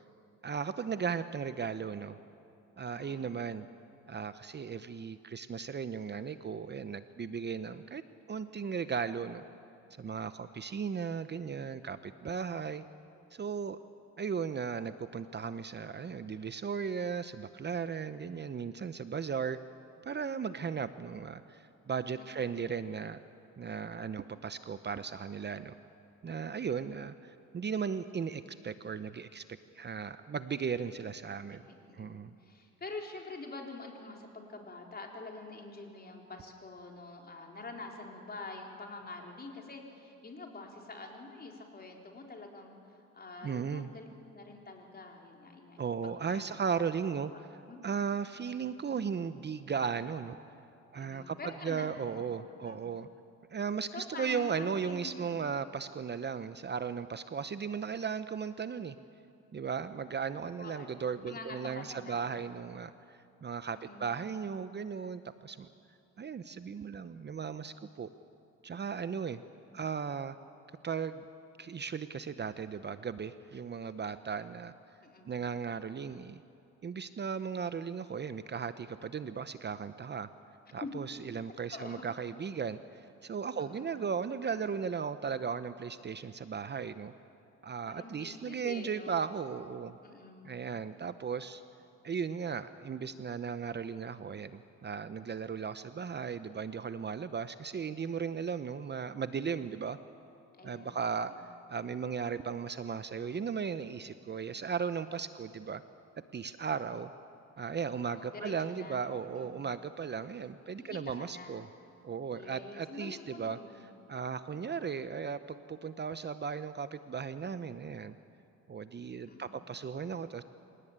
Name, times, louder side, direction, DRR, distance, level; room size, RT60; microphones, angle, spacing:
voice 1, 0.4-2.2 2.8-3.7 4.1-8.0 8.3-9.4 10.0-12.8 13.3-13.8 14.2-19.6 20.0-23.2 23.6-25.7 26.2-29.4 29.8-31.6 32.0-32.3 43.4-43.9 45.8-47.3 47.8-50.4 50.9-53.1 53.5-59.0 59.5-65.7 66.2-68.1 68.6-69.4 69.7-70.4 70.8-71.2 71.6-74.7 75.2-76.4 76.8-80.3 80.7-87.1 87.6-89.9 90.4-91.6 92.0-100.0 100.6-105.8 106.3-107.1 107.6-111.7 112.0-113.6 114.1-118.1 118.7-120.4, right 6 dB, 35° right, 12 dB, 0.8 m, -36 dB
voice 2, 2.9-3.3 22.2-22.5 31.3-47.0 47.3-47.4 47.7-47.8 50.9-52.9 53.9-55.5 60.6-60.9 61.2-62.3 63.8-64.2 75.0-75.4 80.8-80.9 81.7-82.1 83.6-84.0 87.8-89.2 90.0-90.6 100.5-101.0 101.3-101.4 108.1-109.6 110.8-111.6 112.3-113.9 119.3-119.6, left 3 dB, 35° left, 1 dB, 4.1 m, -47 dB
27.0 x 18.0 x 8.8 m, 2.5 s
cardioid pair, 85°, 29 cm